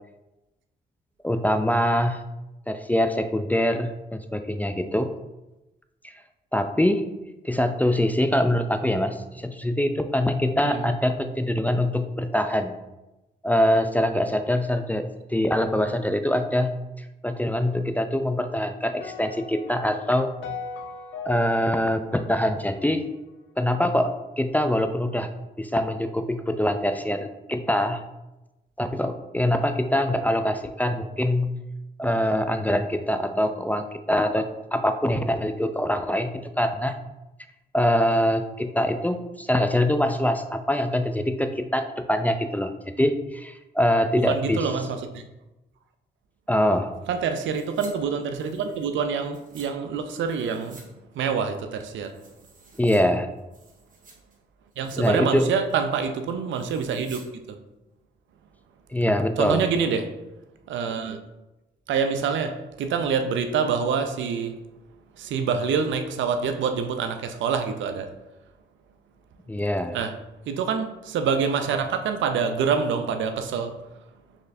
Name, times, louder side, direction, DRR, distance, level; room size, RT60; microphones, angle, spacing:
voice 1, 1.2-2.2 2.7-5.1 6.0-6.1 6.5-7.1 7.4-12.8 13.4-16.8 17.2-20.3 21.3-23.0 23.6-25.3 25.6-28.0 28.8-31.5 32.0-36.9 37.7-42.7 43.0-44.7 46.5-46.9 52.8-53.3 55.0-55.5 58.9-59.7 69.5-70.0, left 1 dB, 10° left, 7 dB, 0.3 m, -24 dB
sound 1, 19.0-23.3, left 5 dB, 80° left, 0.5 m, -40 dB
voice 2, 44.2-45.2 47.1-50.8 51.1-52.2 54.8-57.2 57.5-57.6 59.4-60.1 60.7-61.2 61.9-64.6 65.2-68.1 69.9-70.1 70.5-73.7, right 6 dB, 80° right, 7 dB, 0.4 m, -26 dB
sound 2, 47.5-47.9 48.2-49.7 50.3-50.9 51.1-51.2 51.7-53.0 53.4-54.3 54.7-55.2 55.5-55.8 56.5-57.3 57.5-57.6, right 3 dB, 45° right, 1.1 m, -51 dB
4.1 x 3.2 x 2.6 m, 1.0 s
cardioid pair, 60°, 19 cm